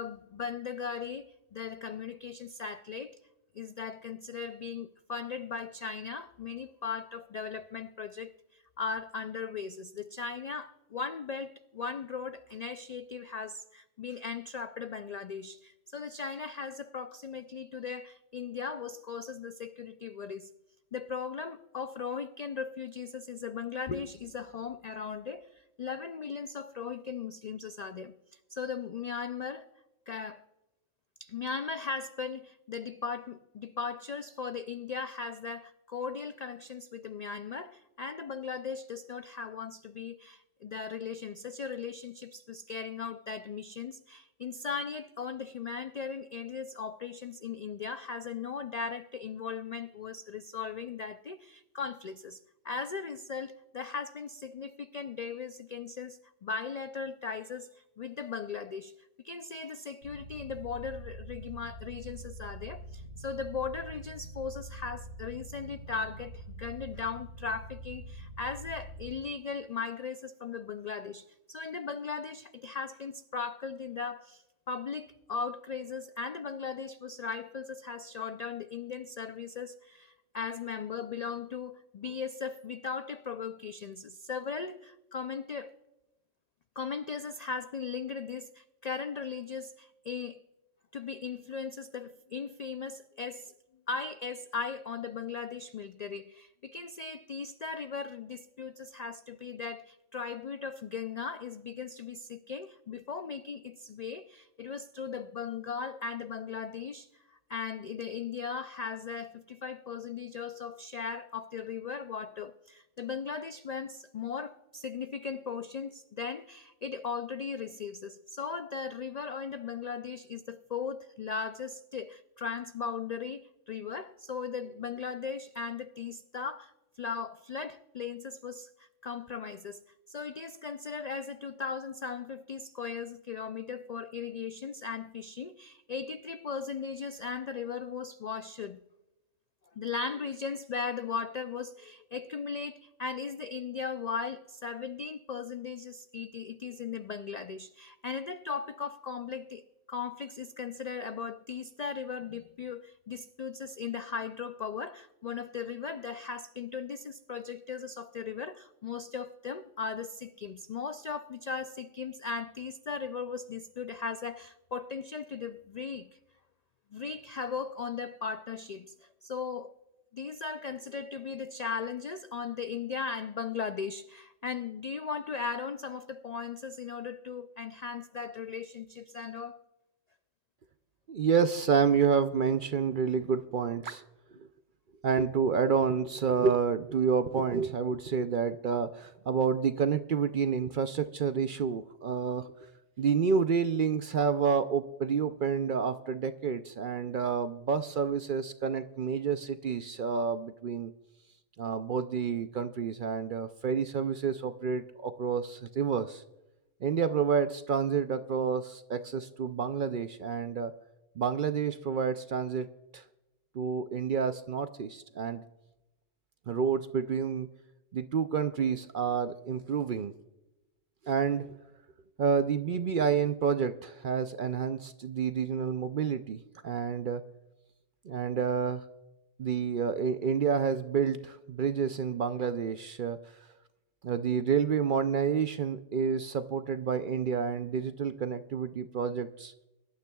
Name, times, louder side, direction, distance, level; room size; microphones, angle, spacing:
voice 1, 0.0-3.2 3.5-20.5 20.9-29.7 30.1-30.4 31.2-52.4 52.6-85.8 86.8-90.4 90.9-93.5 93.9-126.7 127.0-138.8 139.7-149.6 149.9-166.2 166.9-169.7 170.1-179.6, left 6 dB, 75° left, 0.3 m, -38 dB
sound 1, 60.0-69.1, right 1 dB, 80° right, 2.7 m, -45 dB
voice 2, 181.1-184.0 184.4-184.5 185.0-192.5 193.0-200.9 201.6-206.2 206.8-210.7 211.2-212.7 212.9-213.0 213.5-215.4 216.5-217.5 217.9-220.1 221.1-221.5 222.2-227.2 228.1-228.8 229.4-233.2 234.0-239.5, right 6 dB, 55° right, 0.6 m, -29 dB
24.0 x 12.0 x 2.3 m
omnidirectional pair, 1.3 m